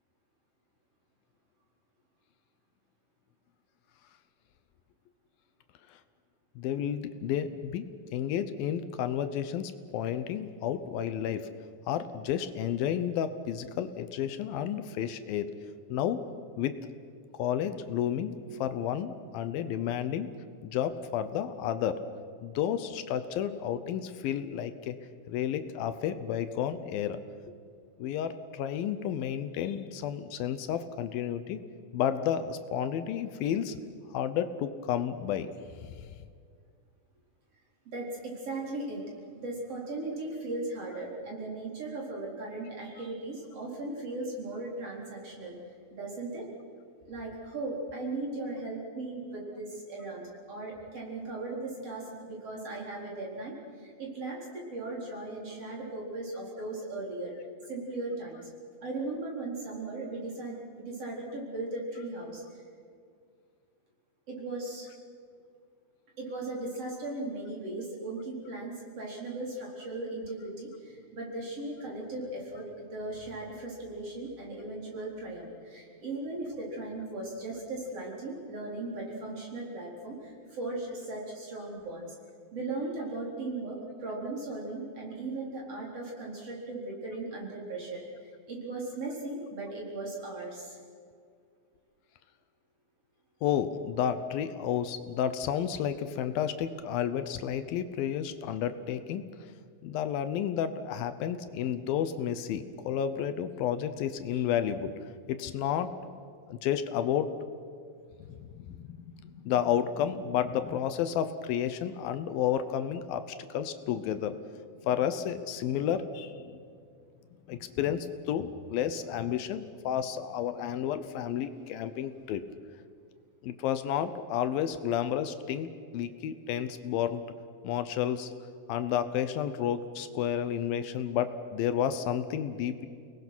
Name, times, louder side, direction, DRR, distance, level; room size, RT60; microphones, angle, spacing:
voice 1, 6.6-7.9 8.1-11.5 11.9-15.5 15.9-16.2 16.6-16.7 17.4-20.3 20.6-22.0 22.4-25.0 25.3-27.2 28.0-31.6 31.9-33.8 34.1-35.5 35.8-35.9 93.4-99.2 99.8-104.9 105.3-105.9 106.5-107.3 108.4-114.3 114.8-116.4 117.5-122.4 123.4-127.2 127.6-128.3 128.7-132.9, left 9 dB, 80° left, 10 dB, 2.7 m, -31 dB
voice 2, 37.9-39.0 39.4-45.6 45.9-46.5 47.1-57.3 57.7-58.5 58.8-62.4 64.3-64.9 66.2-82.1 82.5-88.0 88.5-90.8 104.3-104.4, right 2 dB, 40° right, -3 dB, 5.2 m, -37 dB
30.0 x 20.0 x 6.2 m, 2.2 s
omnidirectional pair, 4.2 m